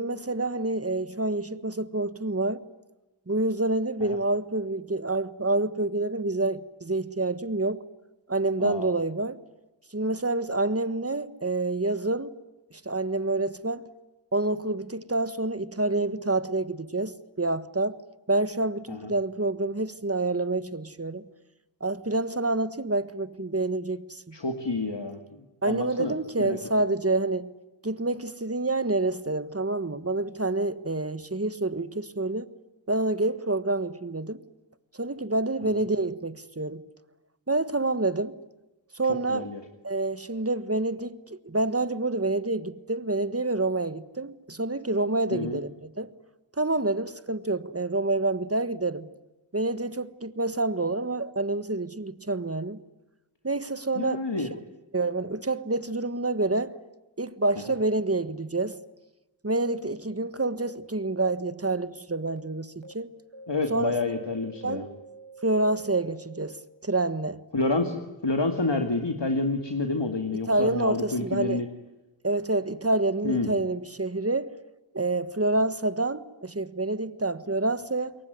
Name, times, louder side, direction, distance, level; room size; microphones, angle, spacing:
voice 1, 0.0-2.6 3.3-7.9 8.3-9.4 9.9-12.3 12.7-13.9 14.3-18.0 18.3-21.3 21.8-24.3 25.6-27.5 27.8-32.5 32.9-34.4 34.9-36.8 37.5-38.4 38.9-39.5 39.8-46.1 46.6-49.1 49.5-52.8 53.4-54.3 54.9-56.8 57.2-58.8 59.4-63.1 63.7-63.9 64.6-64.9 65.4-66.6 66.8-67.4 70.5-71.6 72.2-74.5 74.9-78.1, right 2 dB, 30° right, 1.5 m, -27 dB
voice 2, 8.6-8.9 18.9-19.1 24.3-25.2 25.7-26.1 26.4-26.6 39.3-39.6 45.3-45.6 53.9-54.5 63.5-64.8 67.5-71.7 73.2-73.5, left 3 dB, 65° left, 2.3 m, -28 dB
sound 1, 57.6-57.7 58.6-58.7 59.7-59.8 60.7-60.8 61.6-61.7 62.3-62.4 62.8-62.9 63.3-66.5, right 3 dB, 75° right, 4.5 m, -47 dB
28.0 x 22.5 x 9.5 m
wide cardioid pair, 50°, 47 cm